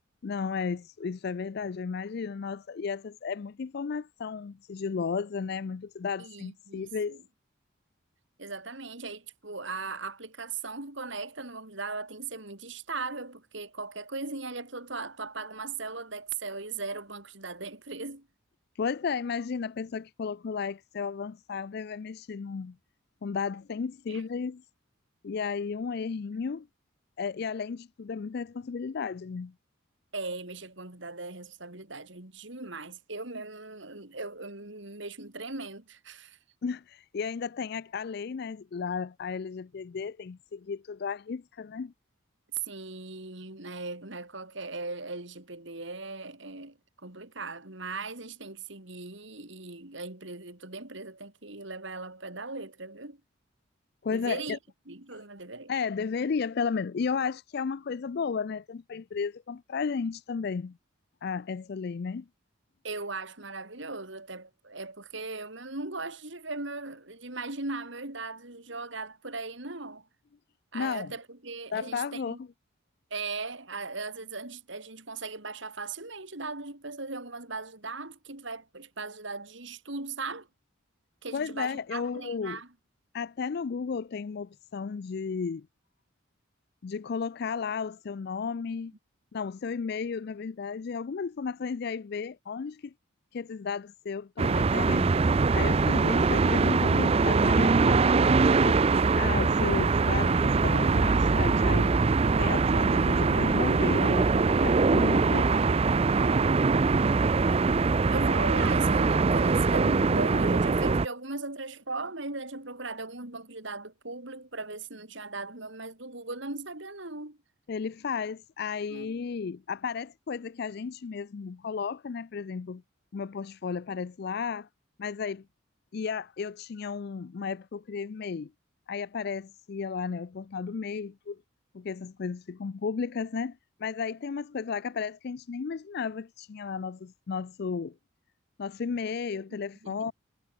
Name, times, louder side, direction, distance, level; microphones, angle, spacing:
voice 1, 0.2-7.2 18.8-22.8 23.2-24.6 25.2-26.7 27.2-29.5 36.6-41.9 54.0-54.6 55.7-60.8 61.2-62.3 70.7-71.1 71.7-72.4 81.3-82.6 83.1-85.7 86.8-88.9 89.3-92.9 93.3-95.1 95.5-98.8 99.2-102.0 102.4-105.6 117.7-122.8 123.1-124.7 125.0-125.4 125.9-128.5 128.9-131.4 131.7-137.9 138.6-140.1, left 5 dB, 50° left, 0.4 m, -34 dB
voice 2, 6.2-7.2 8.4-18.3 24.1-24.2 30.1-36.4 42.6-53.2 54.1-54.6 54.9-55.7 62.8-70.1 70.7-72.4 73.1-80.5 81.2-82.7 108.1-117.4 118.9-119.2 139.8-140.1, right 3 dB, 60° right, 3.3 m, -38 dB
sound 1, 94.4-111.1, right 4 dB, 30° right, 0.4 m, -23 dB
head